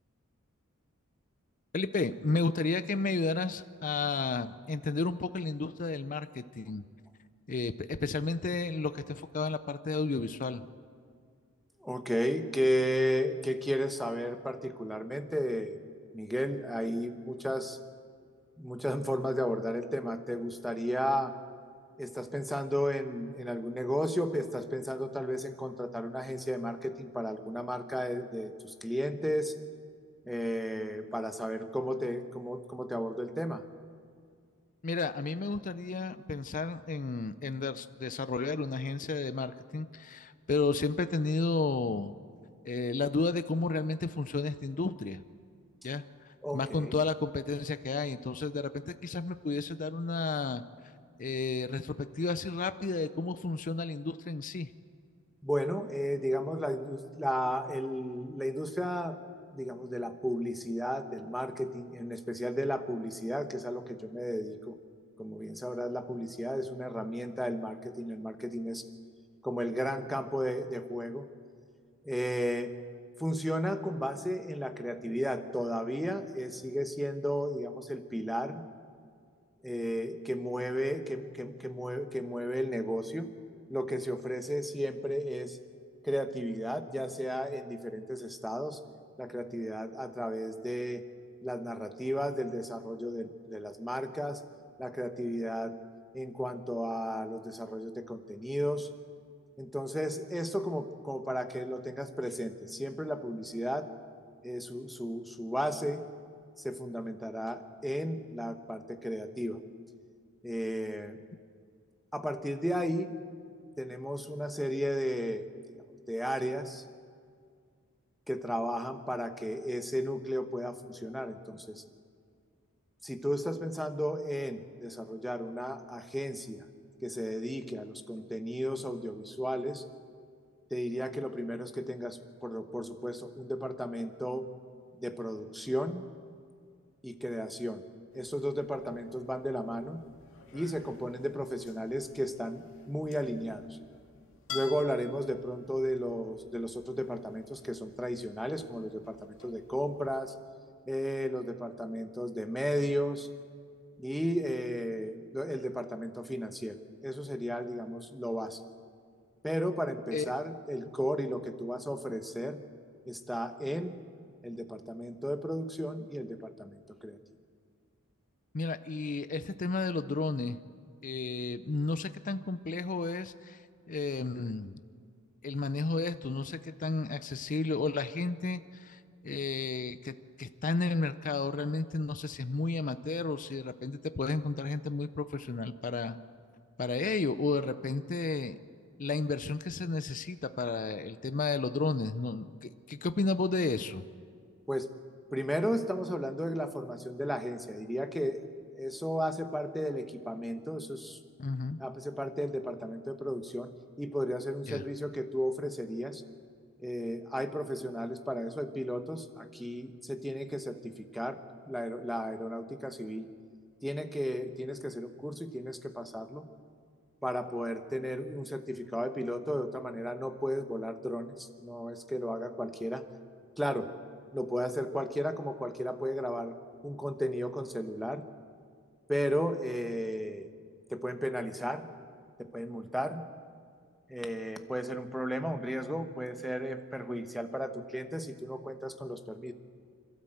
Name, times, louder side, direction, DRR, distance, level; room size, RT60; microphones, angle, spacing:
voice 1, 1.7-6.8 7.5-10.6 34.8-42.1 42.6-45.2 45.8-50.6 51.2-54.7 160.1-160.3 168.5-170.6 171.0-173.6 173.9-174.8 175.4-186.2 186.8-188.6 189.0-194.0 201.4-201.8 204.7-204.8, left 3 dB, 40° left, 12 dB, 0.5 m, -32 dB
voice 2, 11.8-15.8 16.1-17.8 18.6-21.3 22.0-29.5 30.2-33.6 46.4-47.0 55.4-59.2 59.5-64.8 65.2-68.8 69.4-71.3 72.0-72.8 73.2-78.6 79.6-83.3 83.7-85.6 86.0-88.8 89.2-91.1 91.4-94.4 94.8-95.7 96.1-98.9 99.6-103.9 104.4-106.1 106.6-109.6 110.4-111.2 112.1-113.1 113.8-116.8 118.3-121.8 123.0-126.6 127.0-129.8 130.7-134.5 135.0-136.1 137.0-137.8 138.1-140.0 140.5-143.8 144.5-150.3 150.9-153.3 154.0-158.6 159.4-162.6 163.1-164.0 164.4-167.2 194.7-194.9 195.3-201.2 201.8-206.2 206.8-211.4 211.7-213.3 213.8-216.5 217.2-223.1 223.6-223.9 224.3-226.6 226.8-228.2 229.1-230.5 230.9-231.9 232.4-233.2 234.1-239.5, equal, ahead, 7 dB, 1.0 m, -34 dB
sound 1, 138.1-150.2, left 7 dB, 65° left, 2.3 m, -51 dB
26.5 x 13.0 x 7.8 m, 2.1 s
head